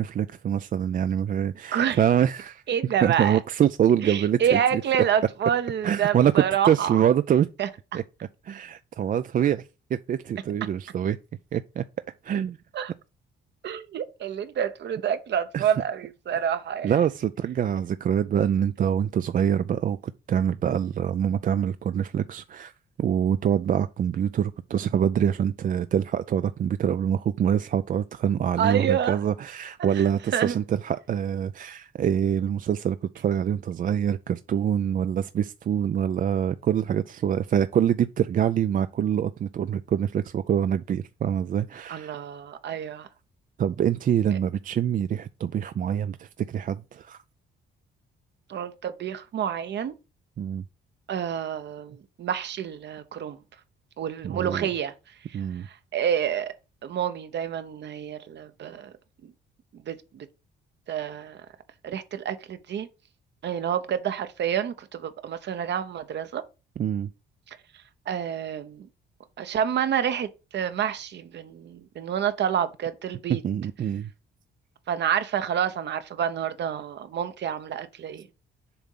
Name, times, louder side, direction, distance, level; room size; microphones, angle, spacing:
voice 1, 0.0-2.6 3.0-4.8 5.8-7.5 7.9-8.0 8.4-11.2 11.5-11.8 12.2-12.6 15.5-15.7 16.3-16.4 16.8-22.7 23.0-42.1 43.6-47.2 50.4-50.6 54.2-54.7 55.3-55.7 66.8-67.1 73.3-74.1, right 9 dB, 45° right, 0.4 m, -25 dB
voice 2, 1.7-2.0 2.7-3.4 4.0-7.0 7.6-8.0 12.7-12.9 13.6-16.9 28.6-29.2 29.8-30.6 41.9-43.1 44.3-44.4 48.5-49.9 51.1-53.4 54.0-54.9 55.3-55.4 55.6-56.5 56.8-58.9 59.2-59.3 59.9-60.3 60.9-61.4 61.8-62.9 63.4-66.4 68.1-68.9 69.4-73.4 74.9-78.3, right 9 dB, 60° right, 0.9 m, -28 dB
6.9 x 3.7 x 5.5 m
cardioid pair, 90°, 20 cm